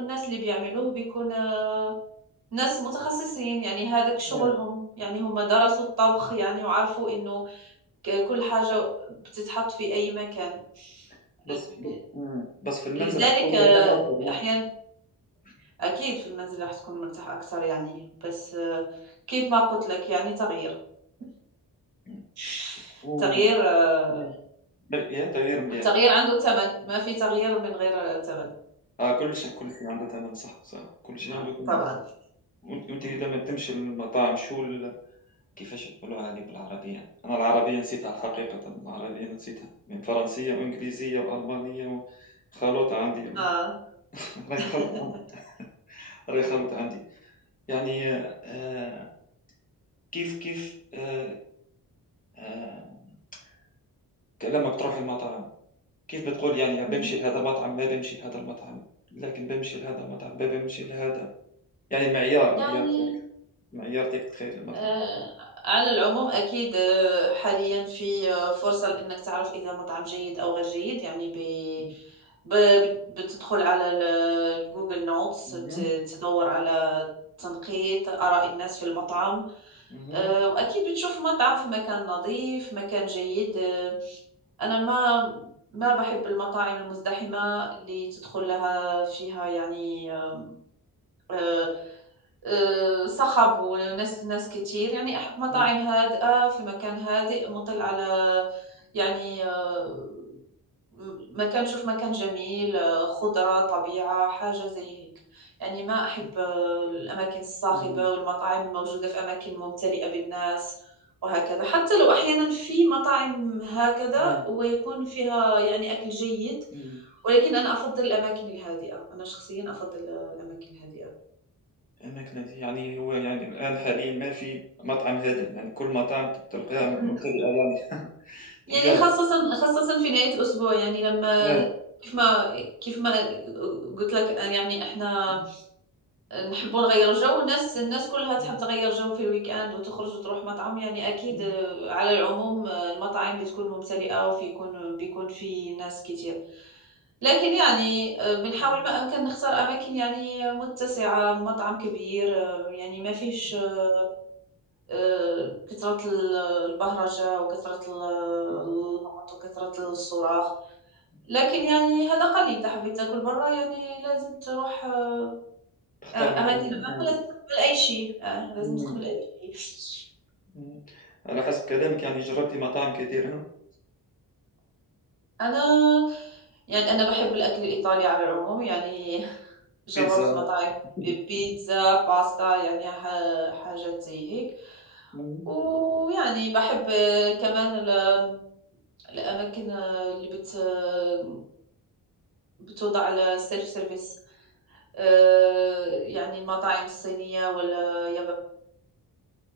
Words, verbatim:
الناس اللي بيعملوه بيكون آه، ناس متخصصين، يعني هذاك نعم، شغلهم، يعني هم درسوا الطبخ يعني وعرفوا إنه ك كل حاجة بتتحط في أي مكان. بس ب إمم، بس في المنزل لذلك حتكون مرتاح آه، أكتر يعني. أحيانًا أكيد في المنزل راح تكون مرتاح أكتر يعني، بس آه، كيف ما قُلت لك يعني تغيير، إمم، و تغيير آه، إمم، ب يا تغيير منيح. التغيير عنده تمن، ما في تغيير من غير تمن. آه، كل شيء كل شيء عنده تمن، صح، صح، كل شيء نعم عنده تمن. طبعًا. وأنتِ وأنتِ لمّا تمشي للمطاعم شو ال كيفاش يقولوها هذه بالعربية؟ أنا العربية نسيتها حقيقةً، العربية نسيتها، من فرنسية وإنجليزية وألمانية وخلوطة عندي ال آه. راهي خلطة عندي راهي خلطة عندي. يعني آآ كيف كيف آآ آآ ك لمّا بتروحي المطعم، كيف بتقولي يعني اهم. بامشي لهذا المطعم ما بامشي لهذا المطعم، لكن بامشي لهذا المطعم ما بامشي لهذا، يعني المعيار معيار يعني ديالك المعيار ديالك تخيّري المطعم. آآ على العموم أكيد آه، حاليًا في آه، فرصة لإنك تعرف إذا مطعم جيد أو غير جيد، يعني ب إمم، ب بت بتدخل على ال الGoogle Notes ت اهم، تدوّر على تنقيط آراء الناس في المطعم، اهم، آآ وأكيد بتشوف مطعم في مكان نظيف، مكان جيد. آه، أنا ما ما باحب المطاعم المزدحمة اللي تدخل لها فيها يعني آمم آآ آآ صخب وناس ناس كتير، يعني أحب إمم، مطاعم هادئة في مكان هادئ مُطِل على يعني آآ م مكان تشوف مكان جميل، آه، خُضرة، طبيعة، حاجة زي هيك. يعني ما أحب آه، الأماكن إمم، الصاخبة والمطاعم الموجودة في أماكن ممتلئة بالناس وهكذا، حتى لو أحيانًا في مطاعم هكذا إمم، ويكون فيها يعني أكل جيد، إمم. ولكن أنا أفضّل الأماكن الهادئة، أنا شخصيًا أفضّل آه، الأماكن الهادئة. أماكن هادية يعني هو يعني الآن حاليًا ما في مطعم هادئ، يعني كل مطاعم ت تلقاها م ممتلئة يعني يعني تلقاها خاصةً خاصةً في نهاية الأسبوع، يعني لمّا آه، كيف ما كيف ما قُلت لك أ يعني إحنا نحبّوا نغيّروا جو، والناس الناس كلّها تحب إمم، تغيّر جو في الweekend وتخرج وتروح مطعم، يعني أكيد إمم، آه، على العموم آه، المطاعم بتكون ممتلئة وفي يكون بيكون في ناس كتير. لكن يعني آآ بنحاول ما أمكن نختار أماكن يعني متسعة، مطعم كبير آه، يعني ما فيش آآ كثرة ال البهرجة وكثرة ال إمم، اللغط وكثرة الصراخ، لكن يعني هذا قليل، إذا حبيت تاكل برّا يعني لازم تروح أ تختار أماكن مكان الأماكن آه، لازم تقبل أي شيء، آه، لازم إمم، تقبل أي شيء. إمم، على حسب كلامِك يعني جربتِ مطاعم كثير ها؟ أنا يعني أنا باحب الأكل الإيطالي على العموم، يعني جرّبت بيتزا مطاعم ب بيتزا، باستا، يعني ح حاجات زي هيك، إمم، ويعني باحب كمان ال الأماكن اللي بت بتوضع على الself service، آآ يعني المطاعم الصينية والّا اليابانية.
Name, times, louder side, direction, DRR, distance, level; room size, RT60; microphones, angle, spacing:
voice 1, 0.0-1.9 2.5-7.7 8.0-11.1 11.5-11.6 11.8-11.9 13.0-14.6 15.8-18.8 19.3-20.7 22.4-24.2 25.8-28.5 31.3-32.0 33.0-33.1 43.4-43.7 44.6-44.7 56.9-57.1 62.6-63.1 64.7-65.3 65.6-72.0 72.4-77.0 77.4-79.8 80.1-84.2 84.6-85.4 85.7-90.5 91.3-91.8 92.4-98.6 98.9-100.4 100.9-105.1 105.3-110.6 111.2-116.5 117.2-121.1 127.0-127.1 128.7-131.6 132.1-135.6 136.3-146.8 147.2-154.1 154.9-155.5 155.8-160.5 161.3-165.4 166.1-170.0 175.4-176.4 176.7-179.5 179.9-180.7 181.0-185.0 185.5-188.4 189.1-191.4 192.6-194.0 194.9-198.3, right 2 dB, 70° right, -1 dB, 1.0 m, -26 dB
voice 2, 11.5-14.4 22.1-22.5 23.0-23.4 24.1-24.3 24.9-25.9 29.0-31.8 32.6-34.9 35.6-43.5 44.1-45.5 45.9-47.3 47.7-49.1 50.1-51.4 52.4-52.9 54.4-55.5 56.1-58.8 59.1-61.3 61.9-63.1 63.7-64.9 71.8-71.9 75.5-75.9 79.9-80.2 95.5-95.7 107.7-108.0 114.2-114.4 116.7-117.0 122.0-129.0 131.4-131.6 135.3-135.4 138.4-138.5 141.3-141.4 158.5-158.7 166.0-167.0 168.6-169.0 170.5-173.4 179.9-180.4 181.0-181.1 185.1-185.5, equal, 25° left, -2 dB, 0.4 m, -30 dB
2.5 x 2.4 x 2.6 m, 0.69 s
wide cardioid pair, 145°, 39 cm